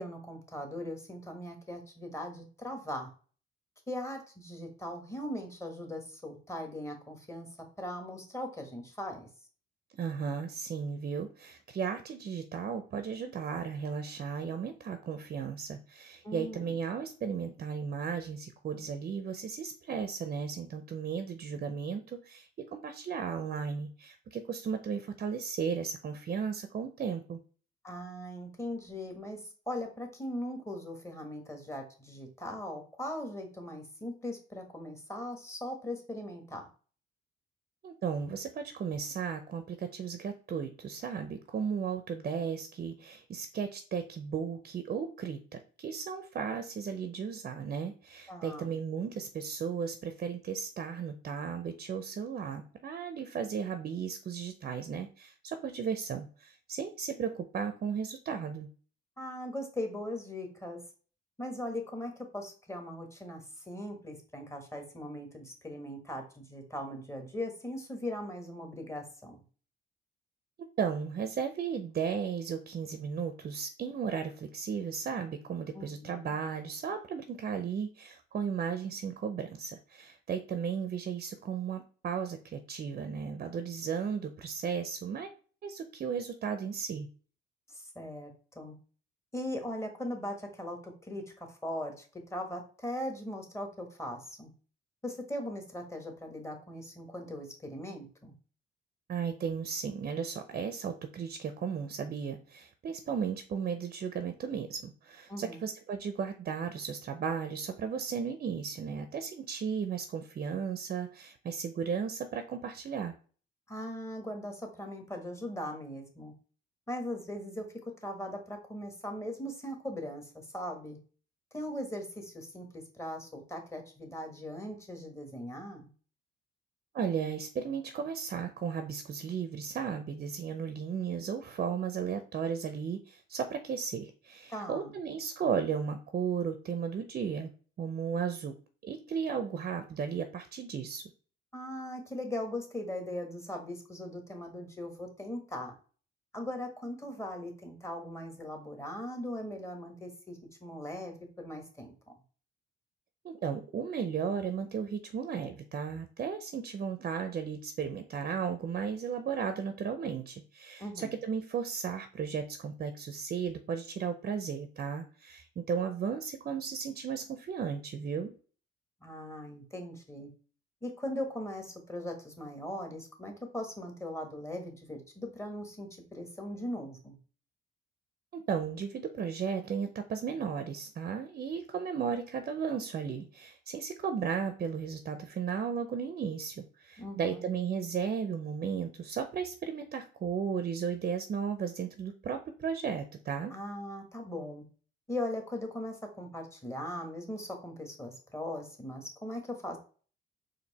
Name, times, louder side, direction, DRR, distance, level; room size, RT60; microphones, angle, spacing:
voice 1, 0.0-3.1 3.9-7.5 7.8-9.3 16.2-16.8 27.8-36.7 48.3-48.7 59.2-60.8 61.4-69.4 75.7-76.3 87.7-88.8 89.3-94.5 95.0-98.3 105.3-105.6 113.7-116.3 116.9-121.0 121.5-125.9 134.5-134.9 141.5-145.7 146.3-151.9 160.8-161.2 169.0-170.3 170.8-177.2 187.0-187.4 193.5-194.6 195.1-199.8, left 1 dB, 15° left, 3 dB, 1.3 m, -39 dB
voice 2, 10.0-27.4 37.8-45.4 45.8-58.7 70.8-85.3 85.6-87.1 99.1-113.1 126.9-137.5 137.8-138.6 138.8-141.0 153.2-168.3 178.3-193.6, right 6 dB, 45° right, 8 dB, 0.6 m, -35 dB
4.4 x 2.7 x 4.0 m, 0.39 s
cardioid pair, 90°, 20 cm